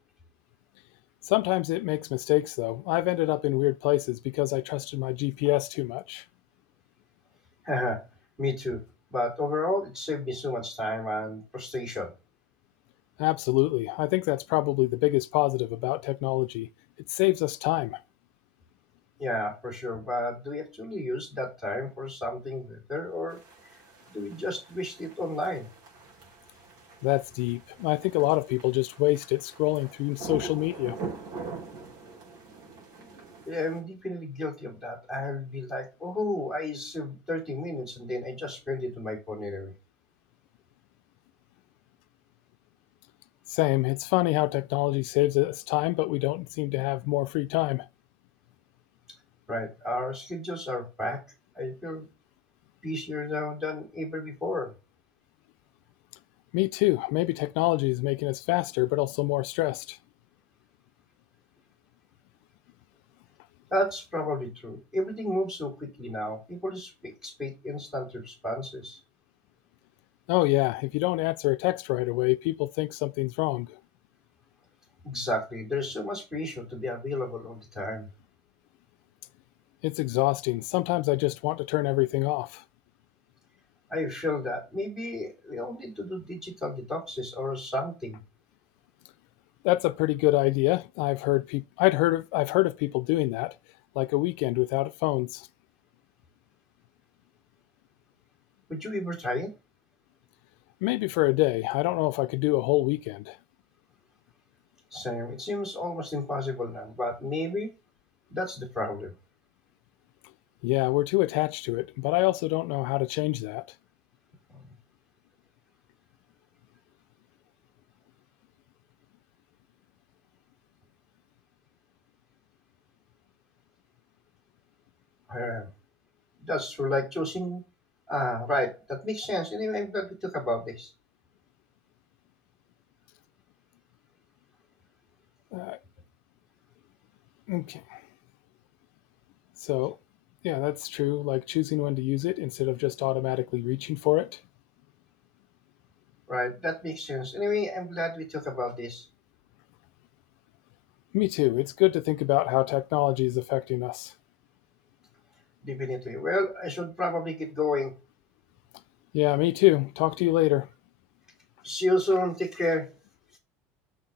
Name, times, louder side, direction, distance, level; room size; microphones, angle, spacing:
voice 1, 1.2-6.2 13.2-16.7 17.1-18.0 27.0-31.0 43.5-47.9 56.5-60.0 70.3-73.8 79.8-82.6 89.6-93.6 94.0-95.5 100.8-103.4 110.6-113.6 135.5-135.8 137.5-138.0 139.6-140.0 140.4-144.4 151.1-154.1 159.1-160.7, left 21 dB, 75° left, 0.4 m, -26 dB
voice 2, 7.6-8.0 8.4-8.8 9.1-12.1 19.2-23.4 24.1-25.7 33.5-39.7 49.5-51.2 51.5-52.1 52.8-54.7 63.7-69.0 75.0-78.1 83.9-88.2 98.7-99.5 104.9-107.7 108.3-109.1 114.5-114.6 125.3-125.7 126.4-127.6 128.1-130.9 146.3-149.1 155.6-157.9 161.6-162.9, left 1 dB, 5° right, 3.7 m, -31 dB
sound 1, 23.3-33.8, right 4 dB, 70° right, 4.9 m, -43 dB
6.7 x 5.9 x 4.0 m
cardioid pair, 160°, 6 cm